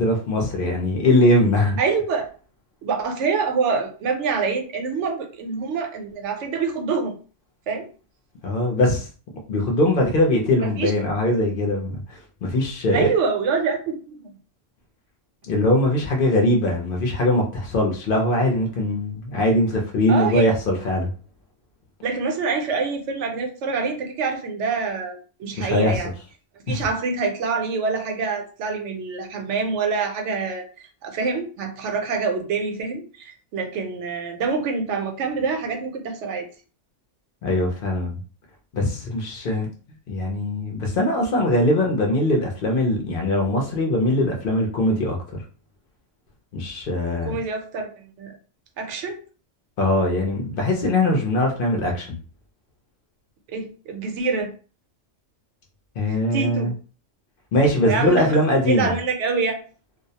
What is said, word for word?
كده في مصر، يعني ايه اللي يمنع؟ ايوه بقى، اصل هي هو مبني على ايه؟ ان هما ب... ان هما ان العفريت ده بيخضهم، فاهم؟ اه بس بيخدهم بعد كده بيقتلهم مفيش. باين او حاجه زي كده. م- مفيش آه، ايوه ويقعد يقتل فيهم. اللي هو مفيش حاجه غريبه، مفيش حاجه ما بتحصلش، لا هو عادي، ممكن عادي مسافرين اه وده يعني، يحصل فعلا. لكن مثلا اي في اي فيلم اجنبي بتتفرج عليه انت كده كده عارف ان ده مش مش حقيقه هيحصل. يعني. مفيش عفريت هيطلع لي ولا حاجه هتطلع لي من الحمام ولا حاجه، فاهم؟ هتحرك حاجه قدامي، فاهم؟ لكن آه، ده ممكن بتاع الكامب ده حاجات ممكن تحصل عادي. ايوه فعلا. بس مش يعني، بس انا اصلا غالبا بميل للافلام ال... يعني لو مصري بميل للافلام الكوميدي اكتر. مش كوميدي اكتر من اكشن. اه يعني بحس ان احنا مش بنعرف نعمل اكشن. ايه الجزيره، تيتو. آه... ماشي، بس يا عم دول افلام بيزعل قديمة. منك قوي يعني.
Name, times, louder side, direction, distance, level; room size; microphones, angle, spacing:
voice 1, 0.0-1.8 8.4-9.1 9.5-13.1 15.5-21.1 25.5-26.0 26.7-26.8 37.4-38.2 38.7-39.7 40.1-45.2 46.5-47.3 49.8-52.2 56.0-56.7 57.5-58.9, left 1 dB, 55° left, 0.7 m, -21 dB
voice 2, 1.8-2.3 2.8-7.1 7.7-7.9 10.6-10.9 12.9-14.3 20.1-20.5 22.0-26.1 26.7-36.5 47.2-48.4 48.8-49.2 53.5-54.5 56.1-56.8 57.9-58.3 58.7-59.6, right 5 dB, 75° right, 0.9 m, -26 dB
2.3 x 2.0 x 2.7 m
omnidirectional pair, 1.3 m